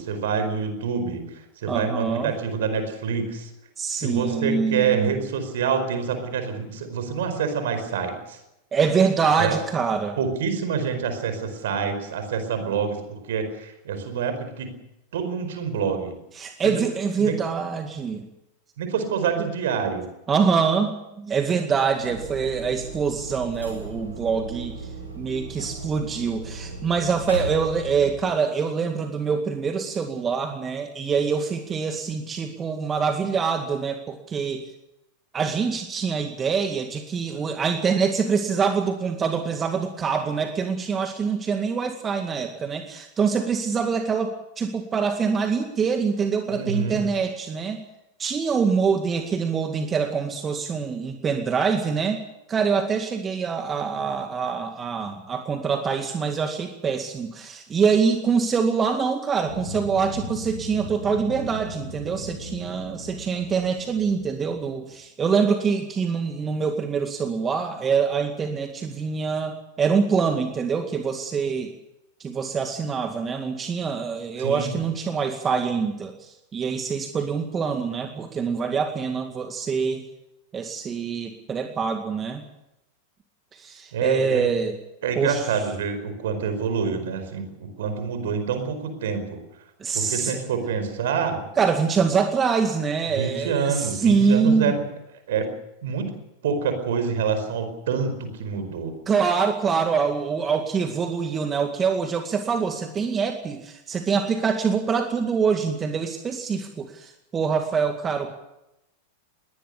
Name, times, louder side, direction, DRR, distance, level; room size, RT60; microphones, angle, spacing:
voice 1, 0.0-3.5 3.9-8.4 9.4-9.6 10.2-14.7 15.1-16.1 16.6-16.8 17.2-17.4 18.8-20.1 46.5-47.0 74.4-74.7 83.9-84.5 85.0-89.4 89.9-91.4 93.1-94.8 95.3-95.5 95.8-96.1 96.4-98.9, right 6 dB, 60° right, 9 dB, 4.8 m, -26 dB
voice 2, 1.7-2.3 3.8-5.2 8.7-10.2 16.3-18.3 20.3-34.6 35.3-47.8 48.2-52.2 52.5-71.7 72.2-80.1 80.5-82.4 83.5-84.8 85.2-85.5 89.8-90.4 91.6-94.7 99.1-108.3, right 5 dB, 20° right, 6 dB, 2.1 m, -25 dB
sound 1, 22.0-28.1, right 2 dB, 85° right, 6.6 m, -36 dB
sound 2, 59.4-65.0, equal, 90° left, 6.2 m, -38 dB
22.0 x 19.0 x 6.9 m, 0.88 s
figure-of-eight pair, 90°, 0 cm